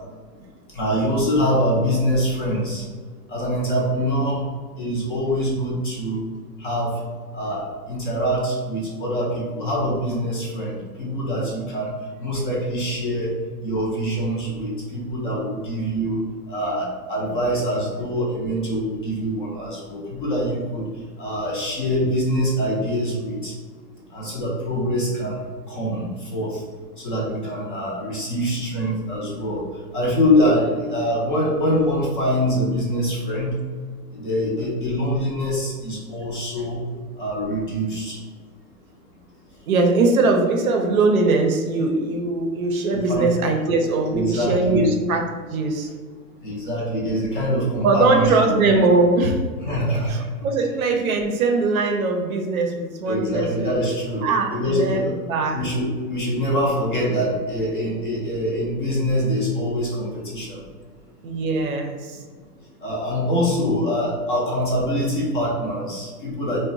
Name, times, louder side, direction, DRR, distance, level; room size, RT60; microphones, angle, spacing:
voice 1, 0.8-2.8 3.3-4.5 4.8-6.2 6.6-6.9 7.3-11.9 12.2-13.3 13.6-16.2 16.5-20.9 21.2-23.5 24.1-25.4 25.7-26.6 27.0-29.6 29.9-33.6 34.1-36.8 37.2-38.2 43.1-43.3 44.1-44.9 46.4-48.3 49.7-50.1 53.1-54.2 54.5-55.1 55.5-60.6 62.8-66.6, equal, 35° left, -5 dB, 0.5 m, -24 dB
voice 2, 39.7-45.9 47.8-49.5 50.1-53.7 54.2-55.6 61.2-62.2, right 3 dB, 60° right, 3 dB, 0.5 m, -21 dB
2.8 x 2.1 x 2.5 m, 1.5 s
hypercardioid pair, 150°, 49 cm